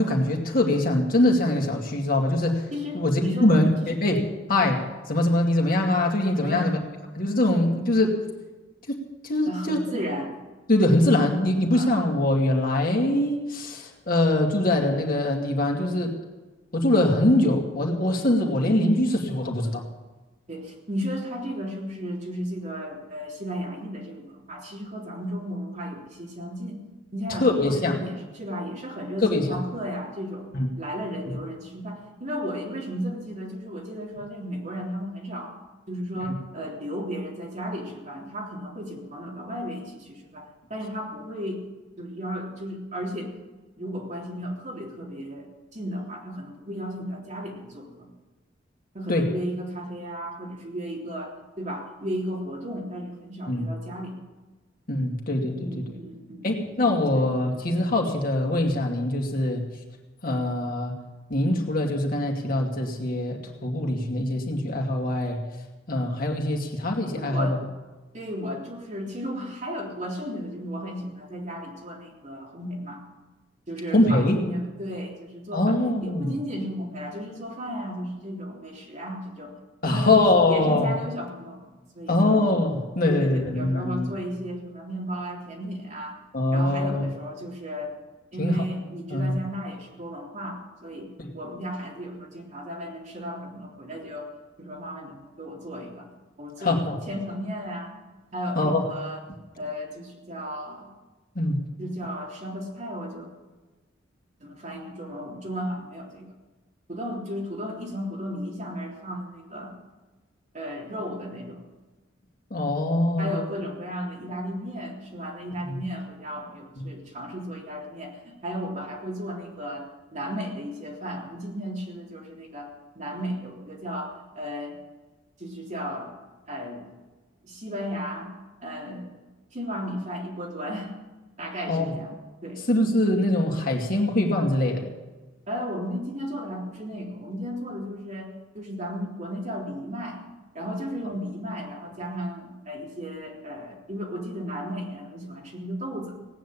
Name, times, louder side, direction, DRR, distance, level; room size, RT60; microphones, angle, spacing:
voice 1, 0.0-2.7 2.9-6.8 7.2-8.1 8.9-9.8 10.7-16.1 16.7-19.8 27.4-28.0 29.2-29.6 30.5-30.7 31.3-31.4 36.3-36.4 49.1-49.2 53.5-53.7 54.9-55.7 56.4-59.6 60.2-60.9 61.3-65.4 65.9-67.6 73.9-74.4 75.5-76.4 79.8-80.9 82.1-84.1 86.3-87.1 88.4-88.5 89.1-89.4 91.2-91.3 96.6-97.0 98.6-98.8 101.3-101.6 112.5-113.3 115.6-115.8 116.8-116.9 131.7-131.9 132.7-134.9, left 1 dB, 50° left, 1 dB, 2.5 m, -23 dB
voice 2, 2.7-3.5 6.4-6.8 9.5-10.4 11.7-12.0 20.5-26.8 27.1-30.5 30.8-35.6 35.9-41.7 42.0-43.3 43.8-48.1 48.9-54.2 55.5-56.6 57.1-57.2 67.1-67.7 68.1-73.0 73.7-79.6 79.8-82.5 83.0-86.2 86.5-88.0 88.3-94.3 94.6-96.1 96.4-97.9 98.3-99.2 99.6-100.9 101.8-103.3 104.4-106.3 106.9-109.7 110.5-111.6 113.2-124.8 125.4-126.1 126.5-126.9 127.4-128.3 128.6-129.1 129.5-131.0 131.4-132.2 132.4-132.6 135.5-140.2 140.5-146.2, equal, 40° right, -1 dB, 3.6 m, -34 dB
18.0 x 9.2 x 8.8 m, 1.2 s
head